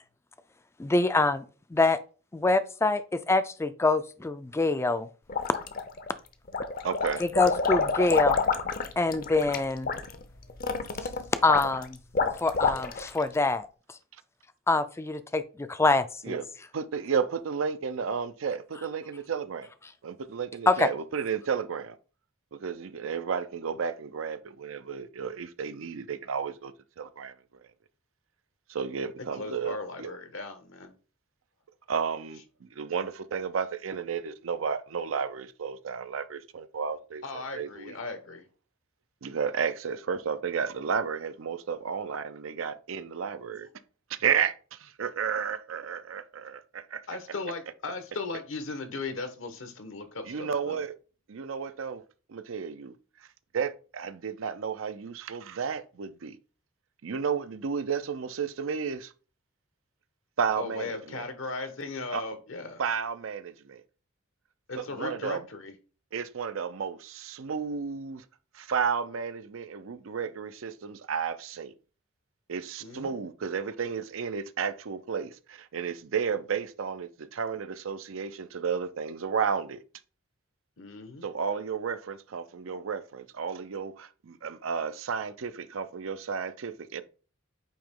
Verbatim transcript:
The uh, that website is actually goes through Gale. Okay. It goes through Gale, and then um for um for that uh for you to take your Yeah. classes. Put the yeah, put the link in the um chat. Put the link in the Telegram. And put the link in the Okay. chat. We'll put it in the Telegram because you can, everybody can go back and grab it whenever, you know, if they need it, they can always go to the Telegram and grab it. So yeah, it They becomes closed our a yeah. library down, man. Um, the wonderful thing about the internet is nobody, no libraries closed down. Libraries twenty-four hours a day, Oh, seven I days a agree. week. I agree. You got access. First off, they got the library has more stuff online than they got in the library. I still like I still like using the Dewey Decimal System to look up You stuff know though. what? You know what though? I'm gonna tell you that I did not know how useful that would be. You know what the Dewey Decimal System is? File Oh, way of management. categorizing. Uh, Uh, yeah, file management. it's a One root of the directory. It's one of the most smooth file management and root directory systems I've seen. It's Mm. smooth because everything is in its actual place and it's there based on its determinate association to the other things around it. hmm So all of your reference come from your reference. All of your um, uh, scientific come from your scientific.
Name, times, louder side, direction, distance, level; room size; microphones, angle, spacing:
voice 1, 0.8-1.4 1.7-2.0 2.3-5.1 7.2-8.4 9.0-9.9 11.4-12.0 12.4-13.7 14.7-16.4 20.7-20.9, left 3 dB, 15° left, 0.3 m, -25 dB
sound 1, 5.3-6.1 6.5-13.2, left 4 dB, 45° left, 0.6 m, -28 dB
voice 2, 6.8-7.2 16.2-16.5 16.7-19.7 20.0-22.0 22.5-27.3 28.7-30.1 31.9-32.4 32.7-38.0 39.2-43.7 44.1-47.0 50.3-50.9 51.3-52.0 52.3-52.9 53.5-56.4 57.0-59.1 60.4-61.2 62.1-62.2 62.8-63.8 64.8-65.4 66.1-68.2 68.5-71.7 72.5-79.8 81.2-87.0, right 6 dB, 85° right, 0.5 m, -32 dB
voice 3, 29.3-30.9 37.2-38.5 47.1-50.8 60.6-62.8 64.7-65.7 72.8-73.1 80.8-81.3, left 3 dB, 80° left, 1.1 m, -37 dB
8.7 x 3.0 x 3.6 m
head